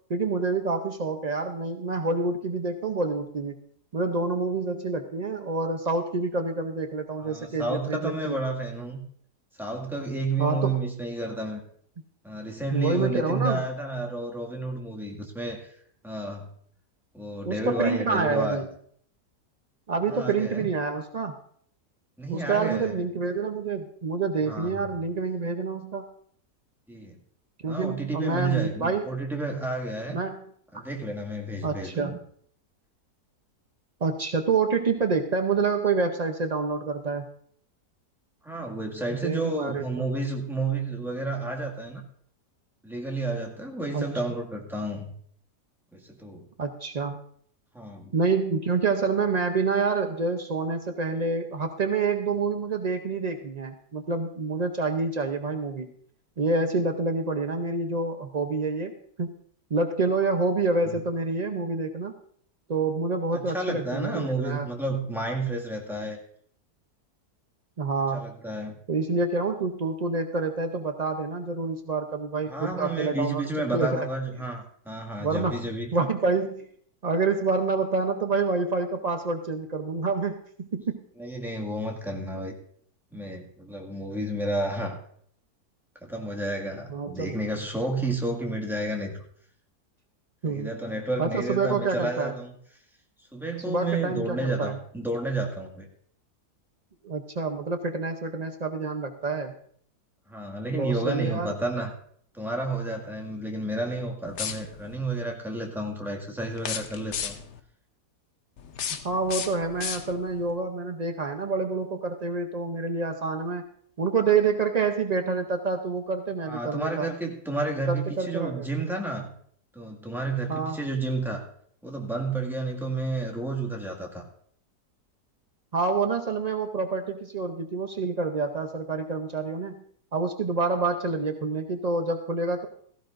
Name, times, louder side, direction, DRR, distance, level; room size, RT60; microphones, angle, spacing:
voice 1, 0.1-3.5 3.9-8.4 10.4-10.7 12.7-13.6 17.4-18.7 19.9-21.4 22.3-26.1 27.6-29.0 30.1-30.4 30.7-30.9 31.6-32.2 34.0-37.3 39.1-40.1 43.9-44.1 46.6-47.2 48.1-55.9 56.4-58.9 59.2-59.3 59.7-62.1 62.7-64.7 67.8-68.3 68.9-73.4 73.7-74.1 75.2-75.6 75.9-76.7 77.0-81.0 86.9-87.4 90.4-90.7 91.2-92.3 93.7-94.8 97.0-99.5 100.7-101.6 109.0-113.6 114.0-117.1 117.9-118.6 120.5-120.8 125.7-129.8 130.1-132.7, right 4 dB, 70° right, 5 dB, 0.3 m, -27 dB
voice 2, 7.2-9.0 9.6-11.6 12.2-15.8 16.0-16.5 17.1-18.6 20.1-20.7 22.2-23.0 24.5-24.9 26.9-27.2 27.7-30.2 30.7-32.2 38.4-42.0 42.8-45.1 45.9-46.5 47.7-48.2 63.3-66.2 68.1-68.8 72.5-75.9 81.2-82.6 83.1-85.0 86.0-89.2 90.5-92.5 93.3-95.9 100.3-101.9 102.3-107.4 116.4-119.3 119.7-121.5 121.8-124.2, right 2 dB, ahead, 0 dB, 1.8 m, -31 dB
sound 1, 104.3-105.0 106.5-107.6 108.6-110.4, left 8 dB, 55° left, 0.8 m, -34 dB
16.5 x 14.5 x 2.6 m, 0.62 s
omnidirectional pair, 1.8 m